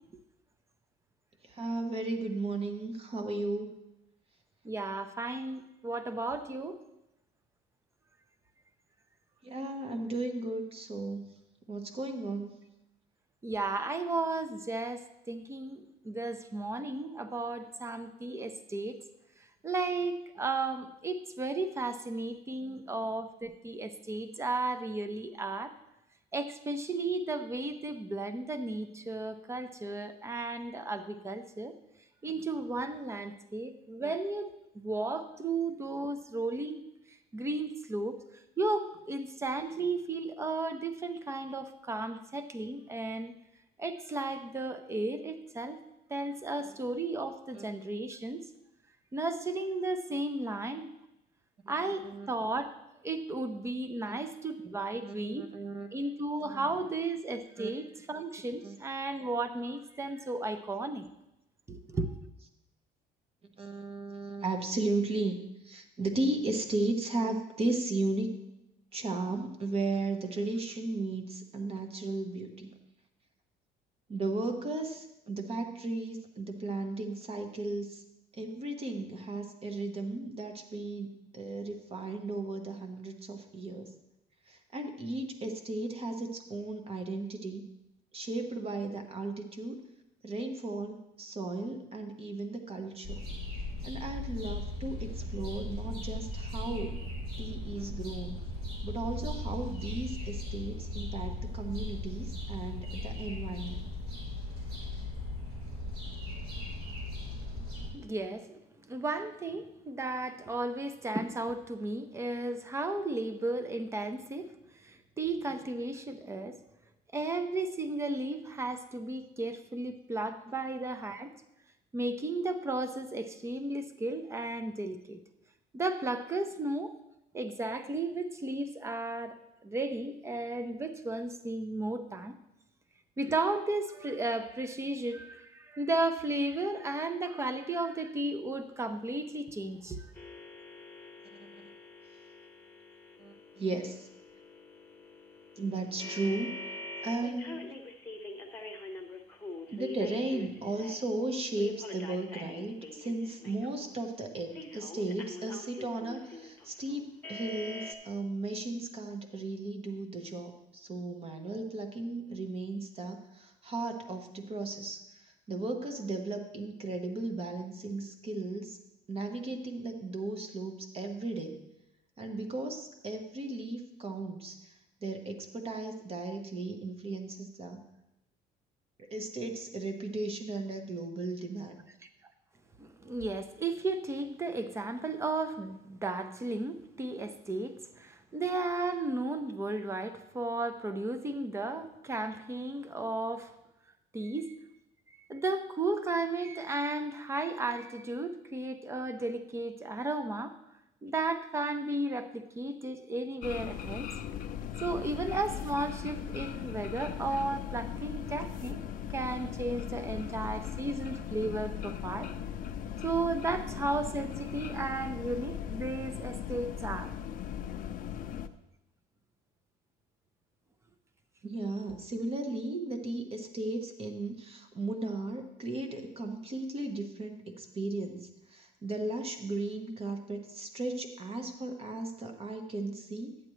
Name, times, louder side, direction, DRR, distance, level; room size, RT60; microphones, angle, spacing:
voice 1, 1.4-3.7 9.4-11.3 11.7-12.6 22.6-22.7 34.0-34.1 47.5-47.7 52.0-52.3 54.1-54.2 55.0-55.9 56.4-56.7 57.6-57.7 58.6-58.8 63.6-65.4 65.6-68.4 68.9-72.7 74.1-78.0 78.3-83.9 84.5-87.6 88.1-89.8 90.2-93.2 93.8-97.0 97.4-98.4 98.8-103.8 143.2-144.1 145.6-146.5 147.0-147.7 149.7-165.0 165.5-168.8 169.1-171.6 172.2-174.6 175.0-177.8 179.0-181.8 204.9-205.0 221.4-233.4, right 2 dB, 35° right, 6 dB, 1.1 m, -36 dB
voice 2, 4.6-6.8 13.4-19.0 19.6-25.7 26.3-31.7 32.2-36.8 37.1-38.2 38.6-43.3 43.8-45.8 46.1-48.4 49.1-50.9 51.7-52.7 53.0-55.5 55.9-61.0 61.7-62.1 107.9-108.6 108.9-114.5 114.8-116.6 117.1-121.3 121.9-125.2 125.7-126.9 127.3-129.4 129.6-132.3 133.2-140.1 182.0-182.1 182.8-193.5 194.1-194.5 195.3-200.5 201.0-204.1 204.8-208.8 209.1-212.3 213.0-217.1, right 2 dB, 15° right, 10 dB, 0.6 m, -34 dB
sound 1, 93.0-107.9, left 1 dB, 60° right, 3.7 m, -37 dB
sound 2, 140.1-151.1 151.6-153.9 154.5-157.9, left 2 dB, 10° left, 1.1 m, -45 dB
sound 3, 203.4-218.5, left 9 dB, 50° left, 0.5 m, -38 dB
11.0 x 8.9 x 3.1 m, 0.88 s
cardioid pair, 135°, 18 cm